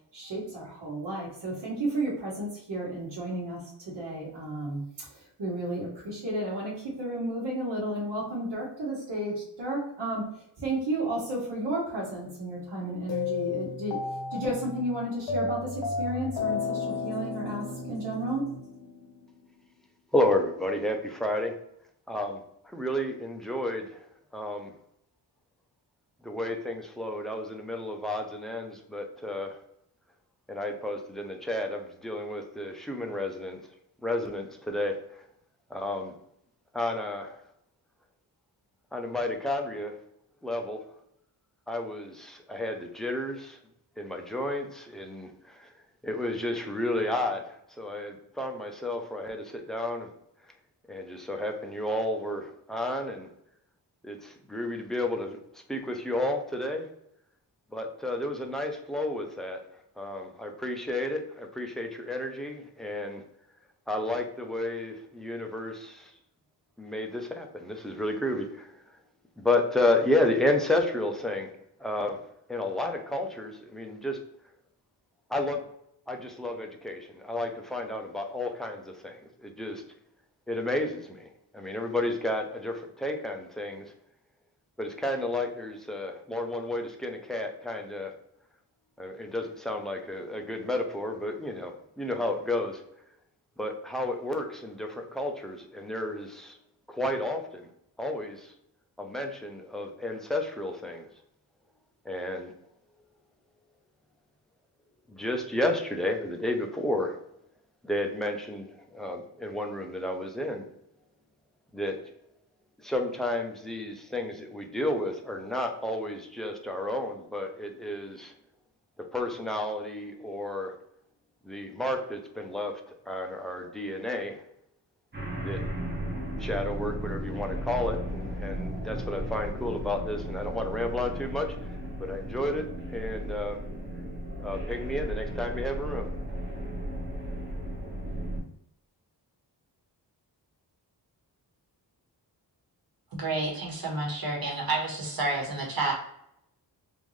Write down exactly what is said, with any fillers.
shapes our whole life. So thank you for your presence here and joining us today. Um, we really appreciate it. I want to keep the room moving a little and welcome Dirk to the stage. Dirk, um, thank you also for your presence and your time and energy. Did, did you have something you wanted to share about this experience or ancestral healing or ask in general? Hello, everybody. Happy Friday. Um, I really enjoyed um, the way things flowed. I was in the middle of odds and ends, but, uh, and I posted in the chat, I was dealing with the Schumann resonance, resonance today um, on, a, on a mitochondria level. I was, I had the jitters in my joints, and it was just really odd. So I found myself where I had to sit down, and just so happened you all were on, and it's groovy to be able to speak with you all today. But uh, there was a nice flow with that. Um, I appreciate it. I appreciate your energy, and I like the way the universe made this happen. This is really groovy. But uh, yeah, the ancestral thing, uh, in a lot of cultures, I mean, just, I love, I just love education. I like to find out about all kinds of things. It just, it amazes me. I mean, everybody's got a different take on things, but it's kind of like there's uh, more than one way to skin a cat, kind of. Uh, it doesn't sound like a, a good metaphor, but you know, you know how it goes. But how it works in different cultures, and there is quite often, always, a mention of ancestral things. And just yesterday, or the day before, they had mentioned uh, in one room that I was in, that sometimes these things that we deal with are not always just our own, but it is the personality or the mark that's been left on our D N A, that shadow work, whatever you want to call it. And that's what I find cool about this, and I don't want to ramble on too much, but I enjoyed it, and uh, uh, ping me in the next time we have a room. Great, thanks so much, Dirk. And I was just sorry, I was in the chat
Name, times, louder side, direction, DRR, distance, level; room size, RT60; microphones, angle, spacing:
voice 1, 0.1-14.0 14.3-18.5, right 1 dB, 80° right, -9 dB, 1.3 m, -33 dB
sound 1, 13.1-19.3, left 4 dB, 80° left, 0.8 m, -33 dB
voice 2, 20.1-21.5 22.1-22.4 22.7-24.0 24.3-24.7 26.2-29.6 30.5-33.6 34.0-35.2 35.7-36.1 36.7-37.4 38.9-40.0 40.4-40.8 41.7-43.6 44.0-45.7 46.0-50.1 50.9-53.3 54.0-55.4 55.7-56.9 57.7-59.6 60.0-63.2 63.9-66.1 66.8-68.7 69.4-71.5 71.8-72.2 72.5-74.2 75.3-75.6 76.1-79.8 80.5-81.3 81.5-83.9 84.8-88.1 89.0-92.8 93.6-96.6 96.9-97.7 98.0-98.5 99.0-101.1 102.1-102.5 105.1-107.2 107.8-110.6 111.7-112.0 112.8-118.3 119.1-120.7 121.4-122.7 123.1-124.4 125.4-125.6 126.4-133.6 134.4-136.1, left 1 dB, ahead, 2 dB, 0.4 m, -31 dB
sound 2, 125.1-138.4, equal, 25° right, 0.9 m, -35 dB
voice 3, 143.2-145.9, right 2 dB, 55° right, -1 dB, 1.3 m, -29 dB
3.6 x 2.6 x 3.1 m, 0.74 s
wide cardioid pair, 145°, 42 cm